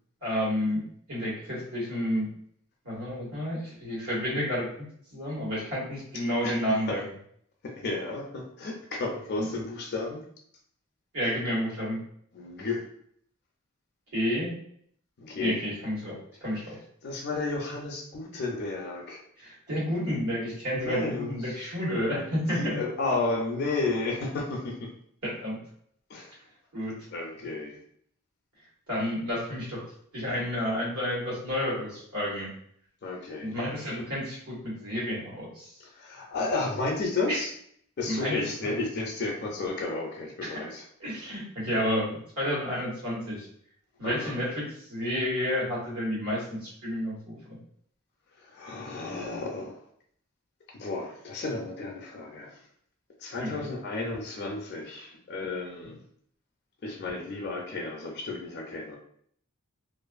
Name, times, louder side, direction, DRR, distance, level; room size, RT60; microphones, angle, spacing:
voice 1, 0.2-0.8 1.1-2.3 2.8-4.9 5.1-7.0 9.4-9.5 11.1-12.0 14.1-14.5 15.4-16.8 19.4-22.8 25.2-25.6 26.7-26.9 28.9-29.8 30.1-32.5 33.4-35.7 37.3-37.4 38.1-38.8 40.4-40.7 41.0-43.5 44.0-47.4 53.4-53.6, equal, 75° right, -6 dB, 1.4 m, -30 dB
voice 2, 7.6-10.2 12.3-12.8 15.2-15.6 17.0-19.2 20.8-21.6 22.5-24.9 26.1-26.3 27.1-27.8 33.0-33.5 35.8-37.5 38.0-40.8 44.0-44.4 48.4-49.8 50.7-52.6 53.2-56.0 56.8-59.0, left 3 dB, 50° left, 0 dB, 0.4 m, -32 dB
2.5 x 2.4 x 2.4 m, 0.65 s
head